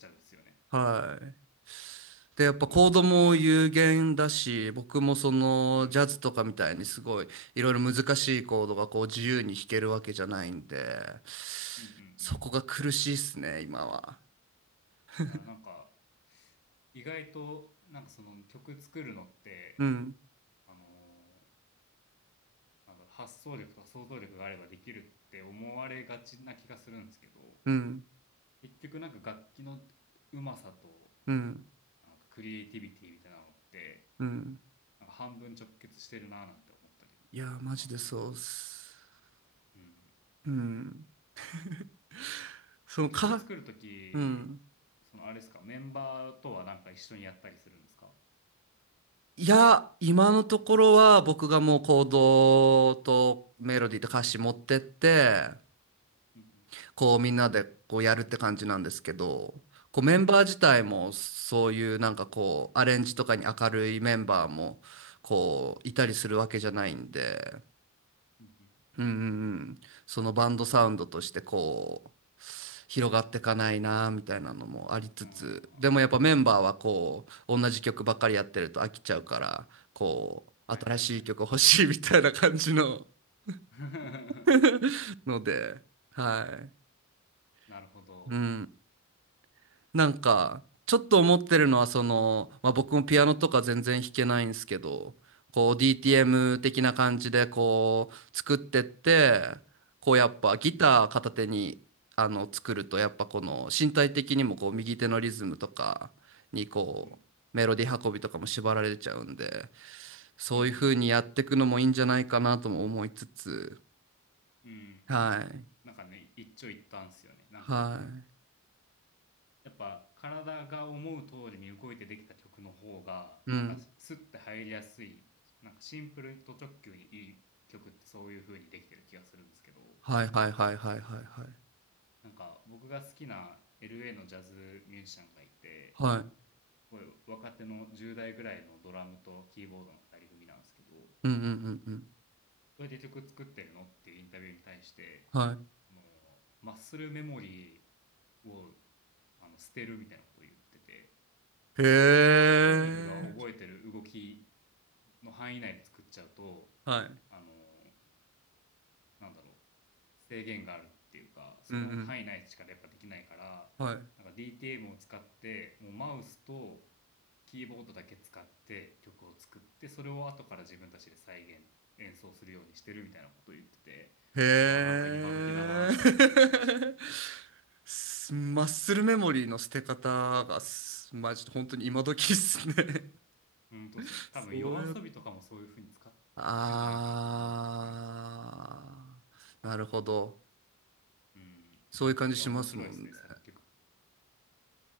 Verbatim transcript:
ちゃうんですよね。はい。で、やっぱコードも有限だし、僕もそのジャズとかみたいにすごいいろいろ難しいコードがこう自由に弾けるわけじゃないんで、うんうんうん。そこが苦しいっすね、今は。いやなんか意外となんかその曲作るのってうん。あのーなんだろう発想力とか想像力があればできるって思われがちな気がするんですけど、うん。結局なんか楽器のうまさとうん。なんかクリエイティビティみたいなのってうん。なんか半分直結してるななんて思ったりもいや、マジでしますね。そうっす。うん、うん。そのか、曲作る時うん。そのあれですか、メンバーとはなんか一緒にやったりするんですか？いや、今のところは僕がもうコードとメロディーと歌詞持ってって、うんこうみんなでこうやるって感じなんですけど、こうメンバー自体もそういうなんかこうアレンジとかに明るいメンバーもこういたりするわけじゃないんで、うんうんうんうんうん、そのバンドサウンドとしてこう広がっていかないなみたいなのもありつうん。つ、でもやっぱメンバーはこう同じ曲ばっかりやってると飽きちゃうから、こうはいはいはい。新しい曲欲しいみたいな感じのので、はい。なるほど。うん。なんか、ちょっと思ってるのは、その、まあ、僕もピアノとか全然弾けないんですけど、こう ディーティーエム 的な感じでこう作ってって、こうやっぱギター片手にあの作ると、やっぱこの身体的にもこう右手のリズムとかにこうメロディー運びとかも縛られちゃうんで、そういう風にやっていくのもいいんじゃないかなとも思いつつ、うん。はい。なんかね一長一短っすよね。なんかはい。やっぱ体が思う通りに動いてできた曲の方がなんかうん。スッて入りやすい、なんかシンプルと直球にいい曲ってそういう風にできてる気がするんですけど、はいはいはいはいはいはい。なんか僕が好きな エルエー のジャズミュージシャンがいて、はい。すごい若手のじゅう代ぐらいのドラムとキーボードのふたり組なんですけど、うんうんうんうん。どうやって曲作ってるのっていうインタビューに対して、はい。あのマッスルメモリーをあの捨てるみたいなことを言ってて、へ筋肉がえ。覚えてる動きの範囲内で作っちゃうと、はい。あのなんだろう、制限があるっていうか、その範囲うん内しかやっぱできないから、うん。はい。なんか ディーティーエム を使ってもうマウスとキーボードだけ使って曲を作って、それを後から自分たちで再現演奏するようにしてるみたいなことを言ってて、ああなんかへ今時だなと思って。え。すマッスルメモリーの捨て方がす、マジで本当に今時っすね。うんとですね、多分そういう、夜遊びとかもそういう風に使ってんじゃないかなと思うんですよね。あー、なるほど。うん。そういう感じいやしますもんね。面白いですね作曲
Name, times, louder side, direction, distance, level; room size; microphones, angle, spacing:
voice 1, 0.0-0.6 2.7-3.4 5.8-6.0 11.8-12.4 15.2-15.9 16.3-16.5 16.9-19.8 20.7-21.4 22.9-27.6 28.6-29.8 30.3-31.1 32.0-34.0 35.0-36.9 37.7-38.1 39.7-40.1 43.0-44.5 45.1-48.1 56.3-56.7 60.2-60.3 68.4-68.7 75.2-75.8 80.7-81.3 83.7-84.6 87.7-88.5 96.2-96.3 100.7-100.8 107.0-107.2 110.5-111.1 114.6-115.1 115.8-117.9 119.6-125.2 125.6-127.4 127.7-130.0 132.2-135.9 136.9-141.1 142.8-145.2 145.9-147.8 148.4-148.8 149.4-151.1 152.7-154.5 155.2-156.7 157.3-157.9 159.2-159.6 160.3-163.7 164.2-166.8 167.5-171.7 172.0-174.3 174.6-176.1 177.3-177.5 183.7-186.1 186.7-188.0 191.3-192.0 192.3-193.6, left 3 dB, 55° left, 1.6 m, -47 dB
voice 2, 0.7-1.3 1.7-2.1 2.4-11.9 12.2-14.0 15.1-15.3 19.8-20.1 27.7-28.0 31.3-31.6 34.2-34.6 37.3-38.8 40.5-41.0 41.4-41.8 42.1-42.6 42.9-43.4 44.1-44.6 49.4-55.6 56.7-59.5 59.9-67.6 69.0-69.8 70.1-72.0 72.4-77.2 77.5-79.6 80.0-80.4 80.7-83.0 83.5-83.6 84.5-85.8 86.2-86.7 88.3-88.7 89.9-90.6 90.9-95.1 95.6-99.6 100.0-101.7 102.2-106.0 106.5-107.1 107.5-113.7 115.1-115.6 117.7-118.2 123.5-123.8 130.1-131.5 136.0-136.2 141.2-142.0 145.3-145.6 151.8-153.3 156.9-157.1 161.7-162.1 163.8-164.0 174.4-177.4 177.9-183.0 184.0-184.3 184.5-184.9 186.4-189.0 189.6-190.3 191.9-192.8, right 5 dB, 65° right, 0.8 m, -27 dB
13.5 x 11.0 x 5.8 m
head